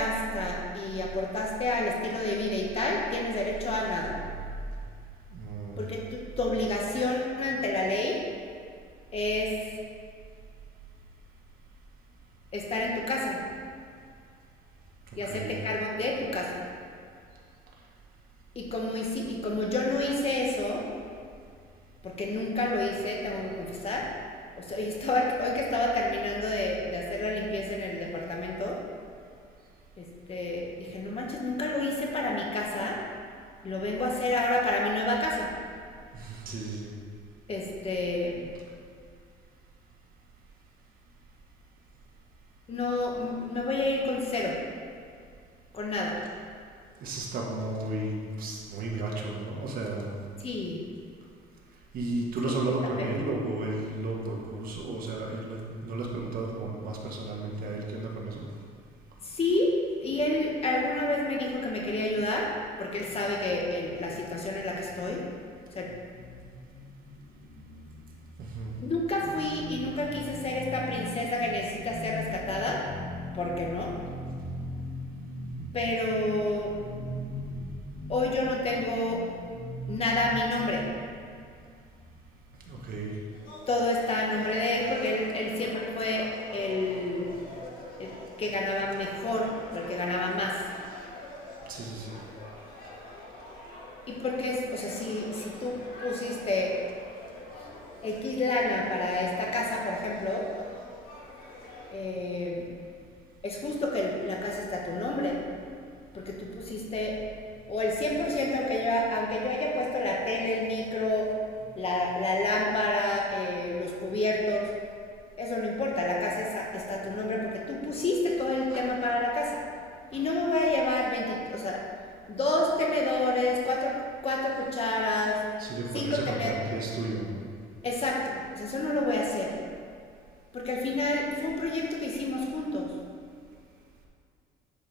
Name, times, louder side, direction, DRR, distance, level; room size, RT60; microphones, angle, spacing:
voice 1, 0.0-4.2 5.8-8.2 9.1-9.7 12.5-13.4 15.1-16.6 18.5-20.9 22.0-24.1 24.6-28.8 30.0-33.0 33.6-35.5 37.5-38.5 42.7-44.6 45.7-46.2 50.4-50.8 52.4-52.5 53.0-53.1 59.2-62.5 62.8-65.3 65.7-68.0 68.7-81.3 83.7-87.4 88.0-88.1 88.4-90.7 94.1-96.8 98.0-100.5 101.9-102.8 103.4-105.4 106.1-107.2 107.7-111.3 111.7-114.7 115.4-119.6 120.1-121.8 122.3-124.0 124.2-125.4 125.9-126.5 127.8-129.6 130.5-133.0, left 2 dB, 35° left, -1 dB, 1.6 m, -29 dB
voice 2, 5.3-5.8 15.2-15.6 36.1-36.9 47.0-50.1 51.9-58.4 68.4-68.7 82.7-83.2 91.7-92.2 118.7-118.8 125.6-127.4, right 2 dB, 60° right, -2 dB, 1.6 m, -33 dB
sound 1, 83.3-101.9, left 2 dB, 60° left, 2.2 m, -45 dB
10.5 x 4.8 x 4.3 m, 2.3 s
cardioid pair, 110°, 17 cm